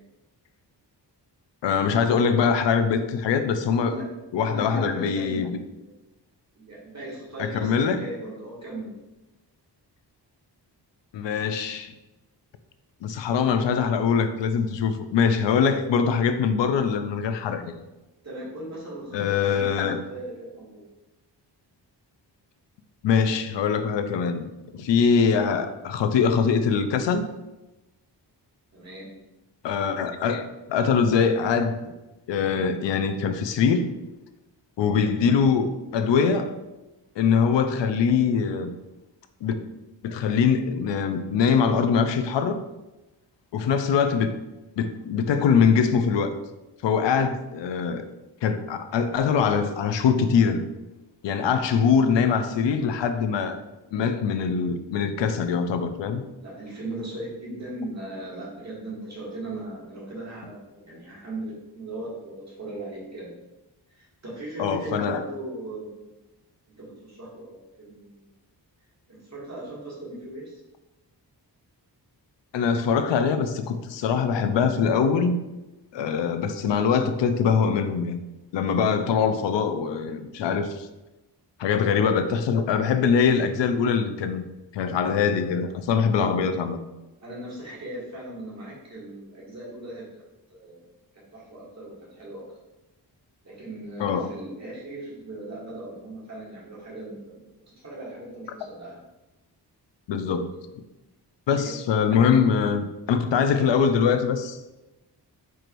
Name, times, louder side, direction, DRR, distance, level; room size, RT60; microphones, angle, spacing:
voice 1, 1.6-3.9 4.3-5.6 7.4-8.0 11.1-11.9 13.0-17.7 19.1-20.0 23.0-27.3 29.6-31.9 32.3-33.9 34.8-36.5 37.2-38.7 39.4-39.6 40.0-42.6 43.5-44.4 44.8-46.4 46.8-48.1 48.4-50.6 51.2-53.6 53.9-56.2 64.6-65.2 72.5-75.4 75.9-78.2 78.5-80.9 81.6-84.4 84.7-86.8 94.0-94.3 100.1-100.5 101.5-104.6, left 6 dB, 90° left, 9 dB, 0.5 m, -23 dB
voice 2, 4.5-5.9 6.5-9.0 18.2-20.9 28.7-29.1 51.6-51.9 56.4-63.3 63.9-66.1 66.8-68.3 69.1-70.6 81.9-82.0 86.1-86.3 87.2-90.8 91.1-92.5 93.4-97.5 97.8-99.0 101.5-101.9, right 1 dB, 40° right, -5 dB, 1.6 m, -38 dB
4.7 x 2.5 x 4.5 m, 1.0 s
wide cardioid pair, 165°, 42 cm